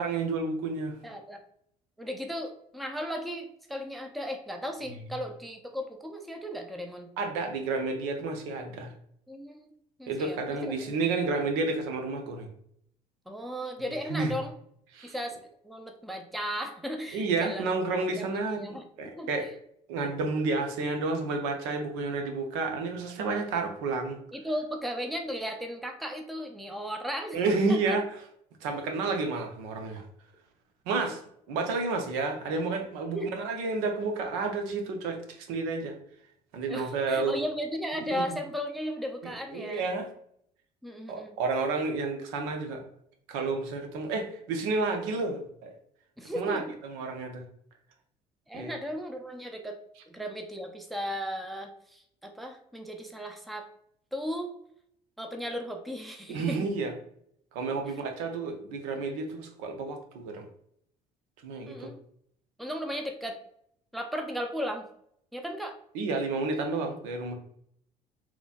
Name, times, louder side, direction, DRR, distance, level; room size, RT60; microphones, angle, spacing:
voice 1, 0.0-0.9 7.2-8.9 10.1-12.5 14.1-14.3 14.9-15.1 17.1-19.5 19.9-24.2 27.3-28.0 28.6-30.0 30.9-31.2 31.5-35.9 36.5-37.4 38.1-38.2 39.2-40.1 41.1-42.9 43.3-45.7 46.2-47.4 48.5-48.7 56.3-56.9 57.5-60.4 61.4-61.9 65.9-67.3, right 3 dB, 70° right, 4 dB, 0.7 m, -30 dB
voice 2, 1.0-1.4 2.0-7.1 9.3-9.7 10.0-11.4 13.3-14.5 15.0-15.4 15.6-17.7 18.1-18.8 19.2-19.3 24.3-27.4 27.7-28.0 31.0-31.1 33.1-33.3 36.7-39.8 40.8-41.4 46.2-46.7 48.5-49.8 50.1-53.7 54.1-54.5 55.2-56.7 57.8-57.9 61.7-62.0 62.6-63.4 63.9-64.9 65.3-65.8, equal, ahead, 4 dB, 0.5 m, -36 dB
3.9 x 3.0 x 2.4 m, 0.68 s
hypercardioid pair, 60°, 20 cm